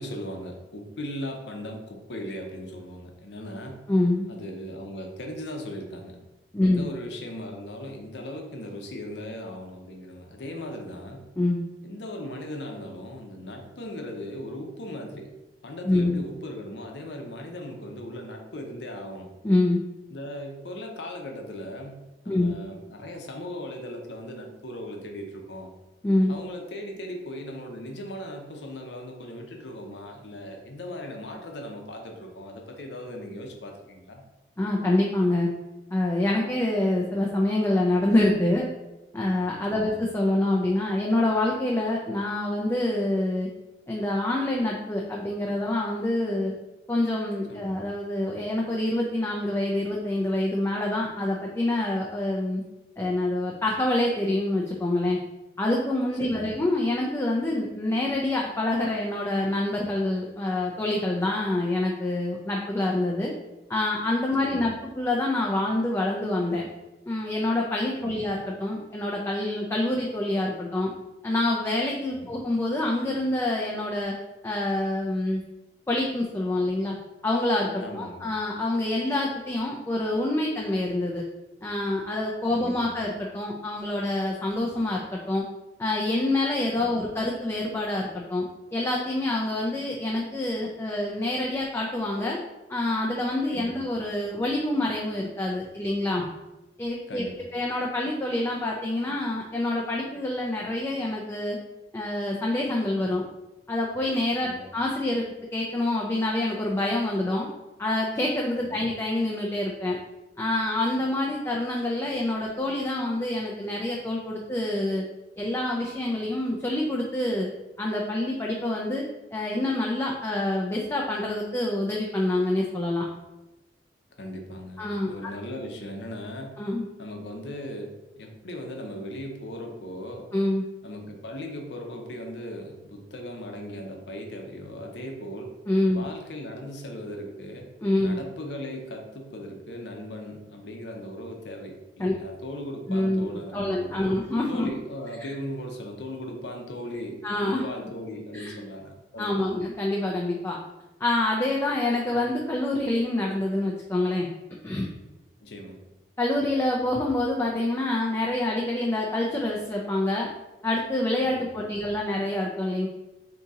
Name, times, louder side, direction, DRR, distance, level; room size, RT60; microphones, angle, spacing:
voice 1, 0.0-3.8 4.3-6.2 6.6-11.3 11.8-15.3 15.6-19.3 20.1-25.7 26.3-34.2 39.7-40.0 47.5-47.8 56.2-56.6 64.4-64.6 68.0-68.3 72.1-72.3 77.8-78.2 82.5-83.0 86.8-87.1 93.5-93.8 97.1-97.5 104.4-104.7 108.6-108.9 124.2-126.6 127.0-130.3 130.8-135.5 135.9-137.7 138.0-144.1 144.5-149.5 155.4-155.8 161.2-161.8, left 1 dB, 75° left, 3 dB, 0.7 m, -38 dB
voice 2, 3.9-4.3 6.5-6.8 11.4-11.6 15.8-16.2 19.4-19.8 22.3-22.5 26.0-26.4 34.6-35.5 35.9-38.7 39.1-43.5 43.9-46.5 46.9-52.6 53.0-55.2 55.6-63.3 63.7-66.7 67.1-70.9 71.2-74.1 74.4-75.4 75.9-77.0 77.2-81.2 81.6-85.4 85.8-88.5 88.7-92.4 92.7-96.2 96.8-97.2 97.5-101.6 101.9-103.2 103.7-105.2 105.5-107.5 107.8-110.0 110.4-115.0 115.4-117.5 117.8-119.0 119.3-123.1 124.8-125.1 126.6-126.8 130.3-130.6 135.7-136.0 137.8-138.2 142.0-142.1 142.9-144.7 145.2-145.3 147.2-147.6 148.3-148.5 149.2-150.6 151.0-154.3 154.6-154.9 156.2-160.3 160.6-162.9, left 1 dB, 15° left, -2 dB, 0.4 m, -26 dB
4.0 x 2.8 x 3.6 m, 1.0 s
head